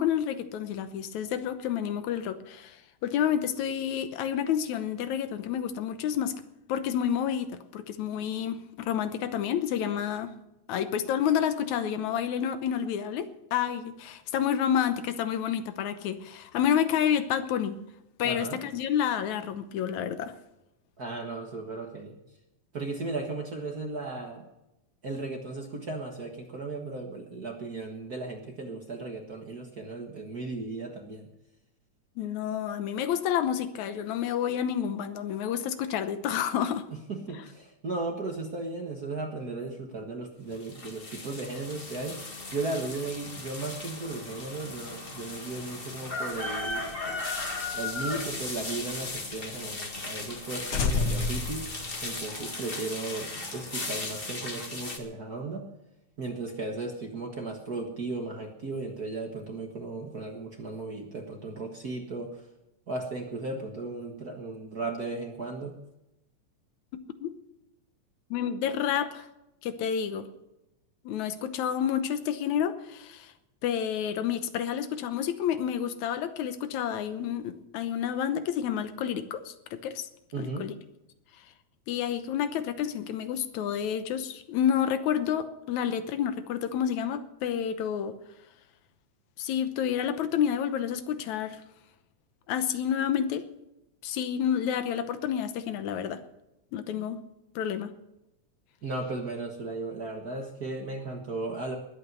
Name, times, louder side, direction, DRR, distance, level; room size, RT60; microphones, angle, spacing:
voice 1, 0.0-6.4 6.7-10.3 10.7-17.8 18.2-20.3 32.2-36.9 67.2-67.3 68.3-69.3 69.6-70.3 71.1-73.3 73.6-80.1 80.4-80.7 81.9-88.2 89.4-91.6 92.5-93.4 94.0-96.2 96.7-97.2 97.6-97.9, left 9 dB, 75° left, 10 dB, 2.3 m, -29 dB
voice 2, 18.2-18.6 21.0-22.2 22.7-24.5 25.0-31.3 36.9-46.9 47.7-51.7 52.0-55.7 56.2-62.4 62.9-65.8 80.3-80.7 98.8-101.8, right 3 dB, 40° right, 3 dB, 1.5 m, -36 dB
sound 1, 40.5-55.0, left 3 dB, 25° left, 1.4 m, -37 dB
sound 2, 46.4-49.2 49.5-49.6 50.0-50.1 50.3-50.5 50.7-52.4, left 4 dB, 55° left, 1.6 m, -32 dB
20.5 x 8.7 x 6.8 m, 0.91 s
omnidirectional pair, 3.4 m